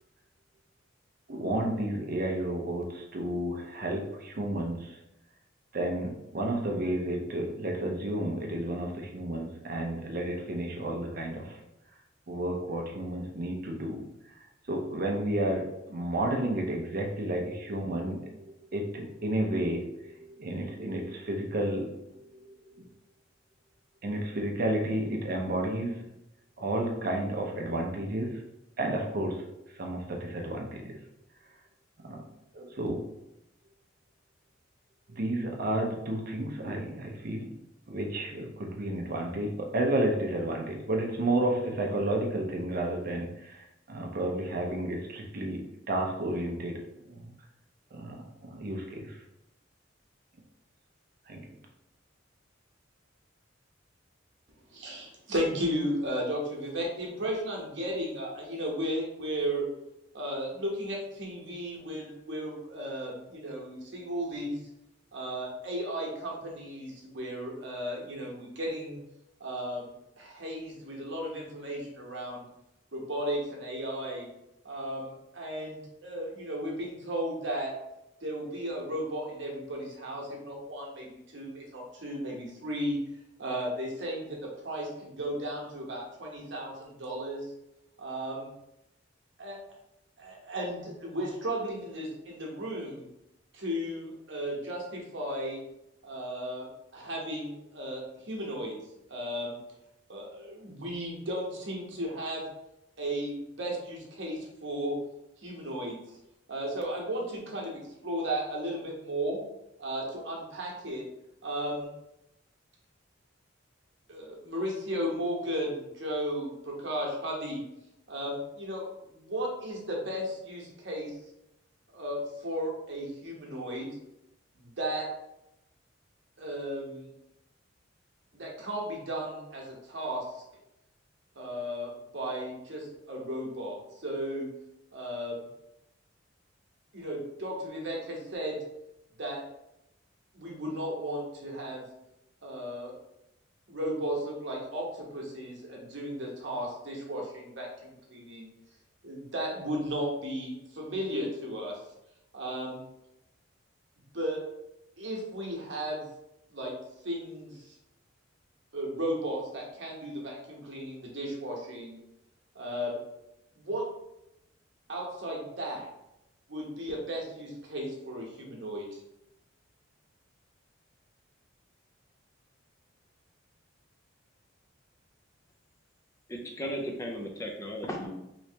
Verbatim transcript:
want these A I robots to help humans, then one of the ways it, uh, let's assume it is one of the humans and let it finish all the kind of work what humans need to do. So when we are modeling it exactly like a human, it in a way, in its in its physical in its physicality, it embodies all kind of advantages and of course some of the disadvantages. Uh, so these are the two things I, I feel which could be an advantage as well as disadvantage. But it's more of a psychological thing rather than uh, probably having a strictly task oriented uh, use case. Thank you. Thank you, uh, Doctor Vivek. The impression I'm getting, uh, you know, we're we're uh, looking at the T V, we're we're uh, you know seeing all these uh, A I companies. We're uh, you know we're getting um, hazed with a lot of information around robotics and A I, um, and uh, you know we're being told that there will be a robot in everybody's house, if not one, maybe two, if not two, maybe three. Uh, they're saying that the price can go down to about twenty thousand dollars, um, and we're struggling in this in the room to uh, justify uh, having uh, humanoids. Um, uh, we don't seem to have a best use case for humanoids. Uh, so I want to kind of explore that a little bit more uh, to unpack it. Um, uh, Mauricio, Morgan, Joe, Prakash, Hadi, um, you know, what is the best use case uh, for a humanoid that um, that can't be done as a task uh, by just a robot? So, um, you know, Doctor Vivek has said that we would not want to have uh, robots look like octopuses and doing the task, dishwashing, vacuum cleaning. That would not be familiar to us. Um, but if we have like things, uh, robots that can do the vacuum cleaning, the dishwashing, um, what outside that would be a best use case for a humanoid? It's going to depend on the technology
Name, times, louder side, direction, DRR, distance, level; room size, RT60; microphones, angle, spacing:
voice 1, 1.3-5.0 5.7-11.6 12.3-14.0 14.7-22.8 24.0-26.0 26.6-28.4 28.8-31.0 32.0-32.2 32.5-33.0 35.1-37.5 37.9-47.3 47.9-49.2 51.3-51.5, right 1 dB, 50° right, 2 dB, 0.5 m, -32 dB
voice 2, 54.7-59.7 60.1-64.6 65.1-69.0 69.4-69.9 70.2-72.4 72.9-74.3 74.6-77.7 78.2-83.0 83.4-87.5 88.0-88.5 89.4-89.6 90.2-93.1 93.5-95.6 96.0-96.7 96.9-98.8 99.1-99.6 100.1-102.5 103.0-105.0 105.4-105.9 106.5-109.4 109.8-111.0 111.4-111.9 114.1-117.6 118.1-118.8 119.1-121.1 121.9-123.9 124.5-125.1 126.4-127.1 128.3-130.4 131.4-134.5 134.9-135.4 136.9-138.6 139.2-139.4 140.3-141.8 142.4-142.9 143.7-148.5 149.0-151.8 152.3-152.8 154.1-154.4 155.0-156.0 156.5-156.7 157.0-157.7 158.7-162.0 162.5-163.0 163.6-163.8 164.9-165.9 166.5-169.0, equal, 70° right, -1 dB, 1.0 m, -35 dB
voice 3, 176.3-178.1, equal, 15° left, 1 dB, 0.5 m, -35 dB
3.2 x 3.0 x 2.8 m, 0.86 s
head